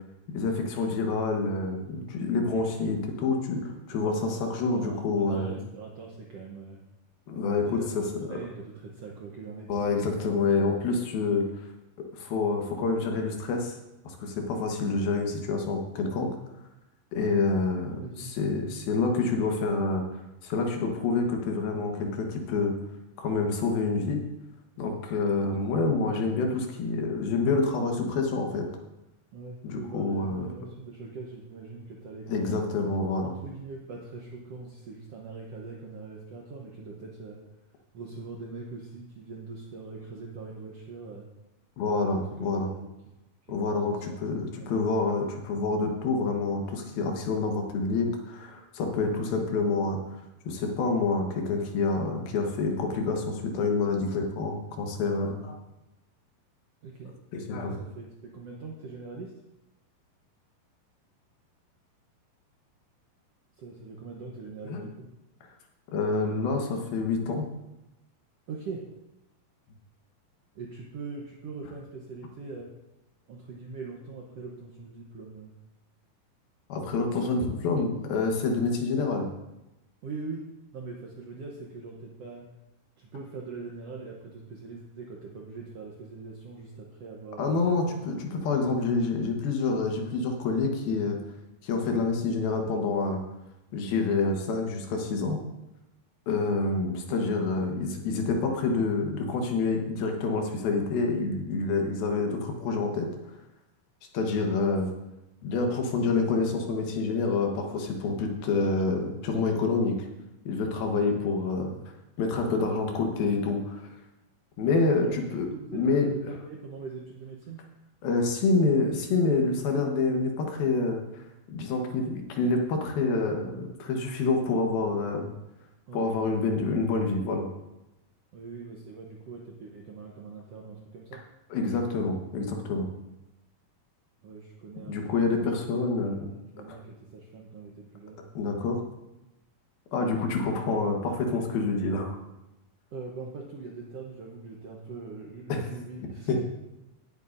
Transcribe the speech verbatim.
les infections virales, euh, tu- les bronchites et tout, tu, tu vois ça chaque jour, du coup, Non, le euh, respirateur, c'est quand même euh, bah écoute, ça, ça- ouais, de traiter ça quoi qu'il arrive. ouais, exactement. Et en plus, tu, faut, faut quand même gérer le stress, parce que c'est pas facile de gérer une situation quelconque. Et euh, c'est, c'est là que tu dois faire, euh, c'est là que tu dois prouver que tu es vraiment quelqu'un qui peut quand même sauver une vie. Donc, euh, ouais, moi, j'aime bien tout ce qui est, j'aime bien le travail sous pression, en fait. Ouais. Du coup, Ouais, euh, ouais, sur des chocages, j'imagine que tu as l'exemple exactement, voilà. entre guillemets pas très choquant si c'est juste un arrêt cardiaque, un arrêt respiratoire, mais tu dois peut-être euh, recevoir des mecs aussi qui viennent de se faire écraser par une voiture, euh, des Voilà, trucs comme ça, voilà. donc qui Voilà, donc tu nécessitent peux, tu peux un... voir, euh, tu peux voir de tout, vraiment, tout ce qui est accident de la voie publique. Ça peut être tout simplement, euh, je sais pas moi, quelqu'un qui a, qui a fait une complication suite à une maladie quelconque, cancer, euh, Ok. je sais Et ça pas. fait, ça fait combien de temps que tu es généraliste? Ça, ça fait combien de temps que tu es généraliste du coup? Euh, là, ça fait huit ans. Ok. Et tu peux, tu peux refaire une spécialité euh, entre guillemets longtemps après l'obtention du diplôme. Après l'obtention de diplôme, euh, c'est de médecine générale. Oui, oui, oui. Non, mais enfin, ce que je veux dire, c'est que genre, t'es pas. Tu peux faire de la générale et après te spécialiser, quoi. T'es pas obligé de faire la spécialisation juste après avoir. Ah non, non, non, tu peux, tu peux par exemple, j'ai j'ai- j'ai plusieurs, euh, j'ai plusieurs collègues qui, euh, qui ont fait de la médecine générale pendant, euh, je dirais, cinq jusqu'à six ans. Euh, c'est-à-dire, euh, ils ils n'étaient pas prêts de, de continuer directement la spécialité, ils, ils- ils avaient d'autres projets en tête. C'est-à-dire, euh, bien approfondir les connaissances en médecine générale, parfois c'est pour but euh, purement économique. Ils veulent travailler pour euh, mettre un peu d'argent de côté et tout. Mais euh, tu peux, T'es mais pas payé pendant les études de médecine? Euh, si, mais, si, mais le salaire n'est n'est pas très, euh, disons qu'il qu'il n'est pas très, euh, très suffisant pour avoir, euh, pour Ouais. avoir une, belle- une bonne vie, voilà. Oui, oui, bah, c'est vrai, du coup, ouais, t'es payé comme un, comme un interne ou un truc comme ça. Exactement, exactement. Ouais, je connais un Du coup, il y a des pote, personnes, euh, ma mère qui était sage-femme quand elle était plus jeune. d'accord. Ah, du coup, tu comprends, euh, parfaitement ce que je dis là. Euh, ben, pas tout, il y a des termes, j'avoue que j'étais un peu. euh, Je, je suis nul dessus.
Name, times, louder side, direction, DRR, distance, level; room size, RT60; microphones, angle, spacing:
voice 1, 0.3-3.6 3.9-5.5 7.3-8.0 8.3-8.4 9.7-11.4 12.1-13.8 14.0-16.3 17.1-22.7 23.2-24.2 24.8-28.7 29.6-30.4 32.3-33.3 41.8-42.7 43.5-50.0 50.4-55.5 57.3-57.7 64.6-64.9 65.9-67.5 76.7-79.3 87.4-91.2 91.6-93.2 93.7-95.4 96.3-103.1 104.1-104.9 105.4-109.9 110.5-111.7 112.2-113.8 114.6-115.5 115.7-116.1 118.0-121.2 121.5-125.3 125.9-127.5 131.5-132.9 134.9-136.3 136.7-136.8 138.3-138.8 139.9-142.2 146.3-146.4, left 3 dB, 80° left, 2 dB, 3.1 m, -27 dB
voice 2, 3.6-4.4 4.7-6.8 7.7-8.0 8.3-10.6 17.1-17.3 17.8-18.4 29.3-32.6 33.2-37.4 37.9-41.3 42.1-42.9 43.4-44.2 44.6-44.7 45.0-45.2 56.8-57.1 57.6-59.3 63.6-65.1 68.5-68.8 70.5-72.7 73.3-75.5 80.0-80.4 80.7-82.5 83.0-87.9 88.4-88.7 110.9-111.1 115.1-117.6 125.9-126.1 128.3-131.2 134.2-138.2 142.9-146.4, right 4 dB, 75° right, 0 dB, 1.4 m, -42 dB
17.5 x 8.3 x 2.6 m, 0.94 s
omnidirectional pair, 4.2 m